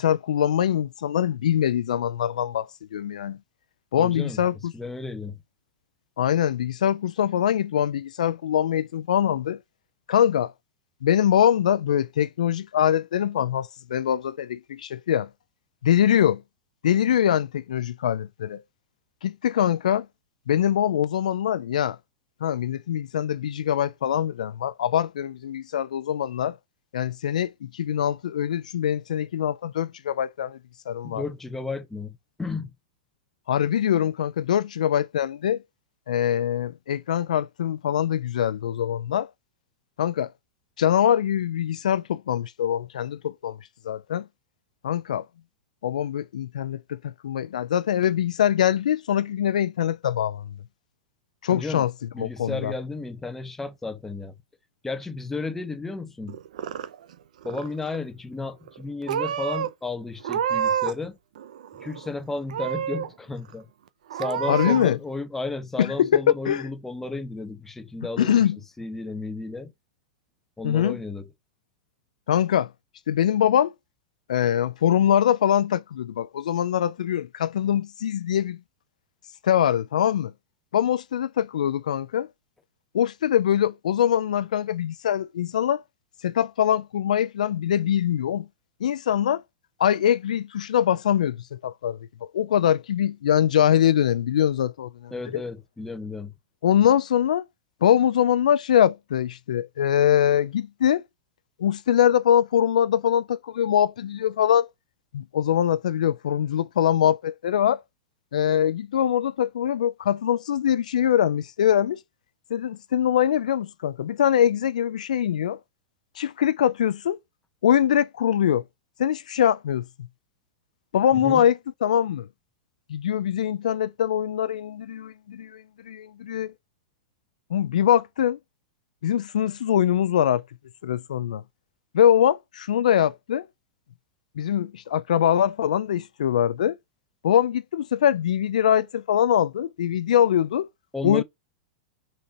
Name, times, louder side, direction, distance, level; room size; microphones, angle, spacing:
voice 1, 0.0-3.4 3.9-4.7 6.2-9.6 10.1-10.5 11.0-15.3 15.8-16.4 16.8-18.6 19.2-20.1 20.5-22.0 22.4-26.6 26.9-30.6 30.9-31.2 33.5-35.6 36.1-39.3 40.0-40.3 40.8-43.6 43.8-44.3 44.8-45.2 45.8-50.4 51.4-51.9 52.2-52.7 64.5-65.0 65.8-66.6 68.2-68.6 70.6-71.0 72.3-72.7 73.1-73.7 74.3-78.6 79.4-80.3 80.7-82.3 82.9-85.8 86.2-88.5 88.8-89.4 89.8-91.4 91.6-92.0 92.3-95.4 96.6-97.4 97.8-101.0 101.6-104.7 105.1-107.8 108.3-112.0 112.5-115.6 116.2-117.2 117.6-118.6 119.0-119.8 120.9-122.3 122.9-126.5 127.5-128.4 129.0-130.4 130.8-131.4 131.9-133.4 134.4-136.7 137.2-140.7 141.0-141.2, left 10 dB, 90° left, 0.4 m, -23 dB
voice 2, 4.0-4.5 4.7-5.4 31.0-32.7 51.5-51.9 52.1-54.3 54.8-56.4 57.4-61.2 61.8-63.7 64.1-68.4 68.8-69.7 70.6-71.3 95.1-96.3 121.1-121.5 140.9-141.2, left 3 dB, 5° left, 0.8 m, -33 dB
Purr / Meow, 56.3-57.1 57.4-58.0 58.7-58.8 59.1-59.7 60.2-61.1 61.4-62.1 62.5-63.1 63.5-63.6 64.1-64.8, right 9 dB, 75° right, 0.7 m, -28 dB
5.5 x 4.3 x 5.2 m
hypercardioid pair, 140°, 4 cm